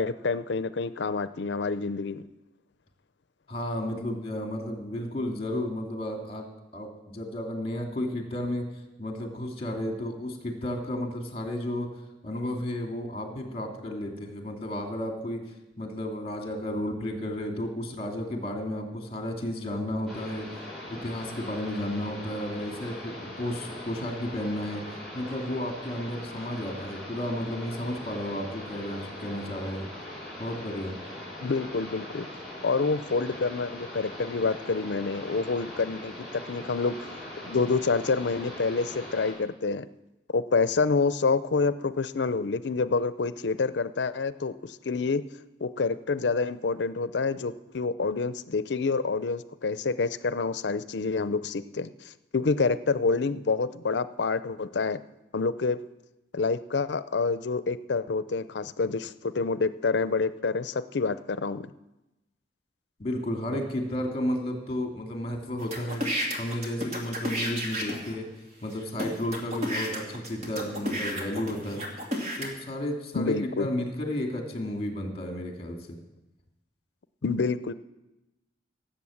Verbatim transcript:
Life time कहीं ना कहीं काम आती है हमारी जिंदगी में। हाँ मतलब अ, मतलब बिल्कुल ज़रूर मतलब आप आप आप जब जब नया कोई किरदार में मतलब घुस जा रहे हैं तो उस किरदार का मतलब सारे जो अनुभव है वो आप भी प्राप्त कर लेते हैं। मतलब अगर आप कोई मतलब राजा का रोल प्ले कर रहे हैं तो उस राजा के बारे में आपको सारा चीज़ जानना होता है, इतिहास के बारे में जानना होता है, और ऐसे पो- पोश पोशाक भी पहनना है। मतलब वो आपके अंदर समझ आता है पूरा। मतलब मैं समझ पा रहा हूँ आप जो कह रहे हैं कहना चाह रहे हैं। बहुत बढ़िया। बिल्कुल बिल्कुल। और वो फोल्ड करना, जो करेक्टर की बात करी मैंने, वो फोल्ड करने की तकनीक हम लोग दो दो चार चार महीने पहले से ट्राई करते हैं। वो पैशन हो, शौक हो या प्रोफेशनल हो, लेकिन जब अगर कोई थिएटर करता है तो उसके लिए वो कैरेक्टर ज़्यादा इंपॉर्टेंट होता है, जो कि वो ऑडियंस देखेगी, और ऑडियंस को कैसे कैच करना, वो सारी चीज़ें हम लोग सीखते हैं। क्योंकि कैरेक्टर होल्डिंग बहुत बड़ा पार्ट होता है हम लोग के लाइफ का। और जो एक्टर होते हैं, खासकर जो छोटे मोटे एक्टर हैं, बड़े एक्टर हैं, सबकी बात कर रहा हूँ मैं। बिल्कुल हर एक किरदार का मतलब तो मतलब महत्व होता है। हमने जैसे कि मतलब मूवीज में देखिए मतलब साइड रोल का भी बहुत अच्छा किरदार मतलब वैल्यू होता है। तो सारे सारे बिल्कुल किरदार मिलकर ही एक अच्छी मूवी बनता है मेरे ख्याल से। बिल्कुल।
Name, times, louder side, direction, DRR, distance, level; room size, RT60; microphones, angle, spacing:
voice 1, 0.0-2.2 31.4-32.3 32.6-37.0 37.4-39.9 40.3-45.2 45.6-55.0 55.3-55.8 56.3-61.7 73.1-73.7 77.2-77.7, left 4 dB, 70° left, 14 dB, 0.6 m, -27 dB
voice 2, 3.5-6.4 6.7-8.7 9.0-11.9 12.2-15.4 15.8-20.5 20.9-24.8 25.1-29.9 30.4-31.0 63.0-66.0 66.4-68.3 68.6-71.9 72.4-75.8, left 1 dB, 35° left, 2 dB, 2.6 m, -32 dB
sound 1, 20.1-39.3, left 1 dB, ahead, 5.1 m, -41 dB
sound 2, 65.6-68.2 68.7-68.8 69.0-72.5, equal, 40° right, 2.6 m, -32 dB
17.5 x 8.0 x 7.2 m, 0.98 s
head